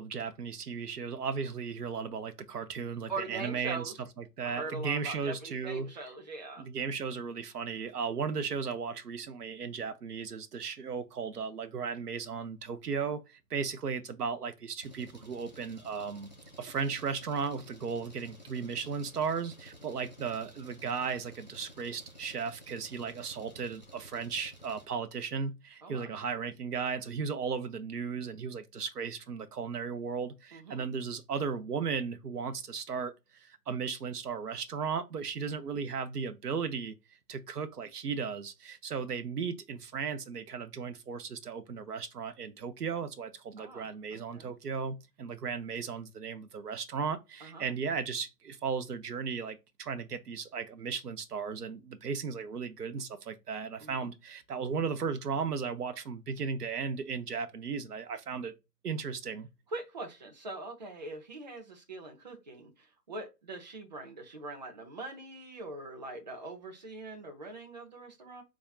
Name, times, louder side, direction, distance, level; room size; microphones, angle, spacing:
voice 1, 0.0-3.9 4.4-5.9 6.6-16.3 16.6-37.0 37.3-58.6 58.8-59.5, right 5 dB, 65° right, 0.8 m, -36 dB
voice 2, 3.1-3.9 4.4-6.6 25.8-26.2 30.5-30.8 35.6-35.8 43.6-44.5 47.4-47.7 53.8-54.1 59.7-68.4, right 3 dB, 25° right, 0.7 m, -42 dB
Engine, 14.8-24.8, equal, 30° left, 0.4 m, -53 dB
5.1 x 3.6 x 2.3 m
figure-of-eight pair, 140°, 50 cm